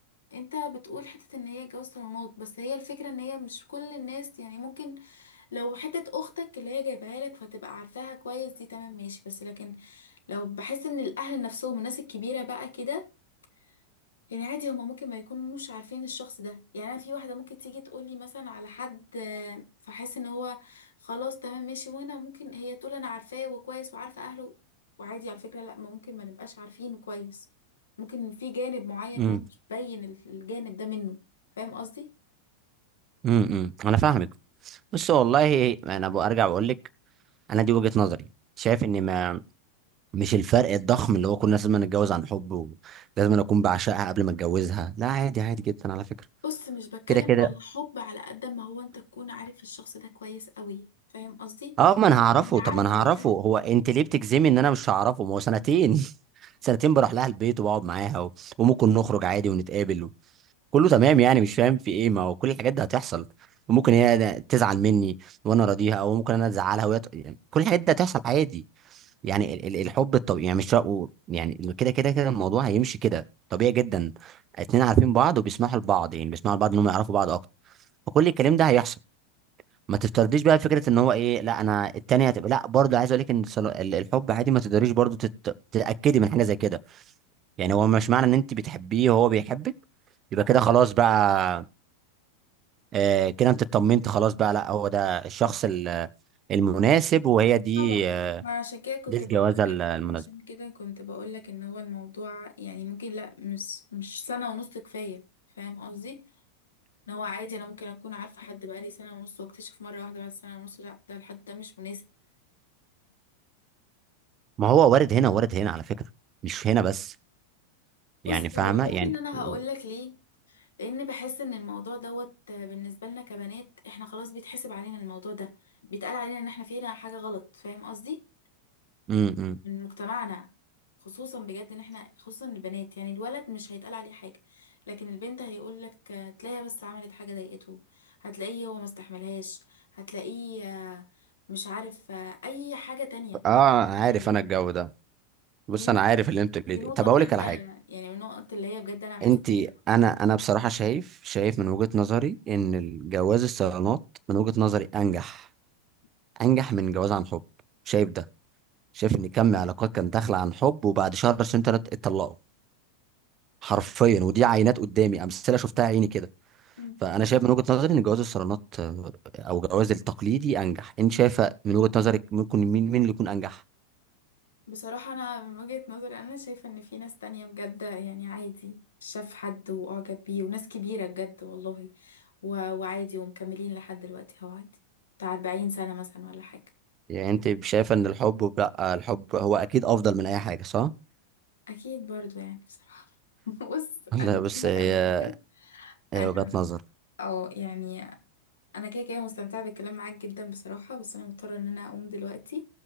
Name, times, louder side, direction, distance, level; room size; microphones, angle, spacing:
voice 1, 0.3-13.1 14.3-24.5 25.0-27.4 28.0-29.4 29.7-31.2 31.6-32.1 46.4-51.8 52.3-53.3 97.8-98.1 98.4-99.7 100.1-105.2 105.6-106.2 107.1-112.0 118.2-120.2 120.5-125.5 125.9-128.2 129.6-130.5 131.0-141.1 141.5-143.4 144.0-144.6 145.8-146.0 146.7-149.7 166.8-167.0 174.7-184.7 185.2-186.6 191.7-193.1 193.5-195.3 195.6-196.6 197.2-198.2 198.7-202.7, left 5 dB, 65° left, 1.7 m, -37 dB
voice 2, 33.2-34.3 34.7-36.8 37.5-38.2 38.6-39.4 40.1-46.0 47.1-47.5 51.8-56.1 56.6-60.1 60.7-63.2 63.7-68.6 69.2-73.2 73.5-77.4 78.1-78.9 79.9-86.8 87.6-89.7 90.3-91.6 92.9-96.1 96.5-98.4 99.1-100.2 114.6-115.9 116.4-117.1 118.2-119.1 119.4-119.6 129.1-129.6 143.4-144.9 145.7-147.6 149.2-154.0 154.3-155.5 156.4-157.4 157.9-158.2 159.0-162.3 163.6-166.3 167.0-169.1 169.4-173.6 187.1-190.9 194.1-195.3 196.1-196.8, right 9 dB, 30° right, 0.7 m, -23 dB
19.0 x 7.4 x 3.1 m
figure-of-eight pair, 90°, 0 cm